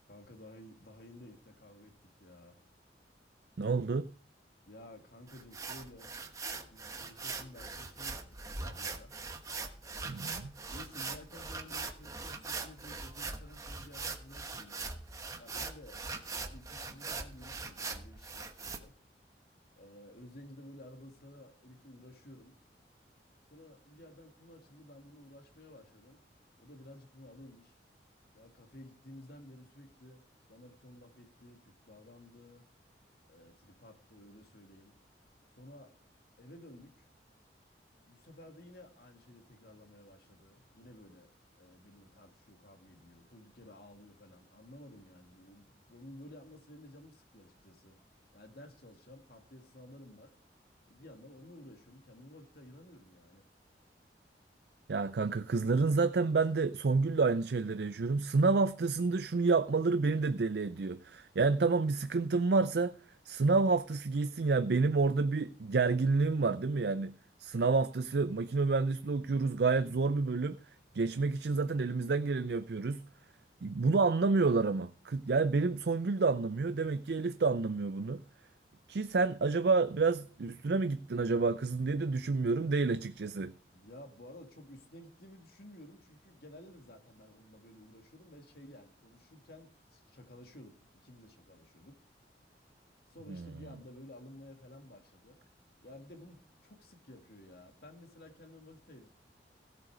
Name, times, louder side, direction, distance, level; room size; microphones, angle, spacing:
voice 1, 0.1-2.6 4.7-6.1 6.7-9.2 10.7-14.9 15.4-16.0 16.3-18.9 19.7-22.6 23.5-26.2 26.6-27.8 28.3-30.2 30.5-32.7 33.3-34.9 35.5-35.9 36.4-37.1 38.0-41.3 41.6-48.0 48.3-50.3 50.9-53.5 83.7-92.0 93.1-95.4 95.8-99.1, left 1 dB, 60° left, 2.4 m, -54 dB
voice 2, 3.6-4.1 10.0-10.5 54.9-63.0 63.2-67.1 67.4-70.6 70.9-73.0 73.6-78.2 78.9-83.5 93.3-93.5, right 4 dB, 60° right, 0.5 m, -29 dB
sound 1, 5.3-18.8, right 4 dB, 20° right, 1.2 m, -41 dB
16.5 x 7.9 x 5.0 m
head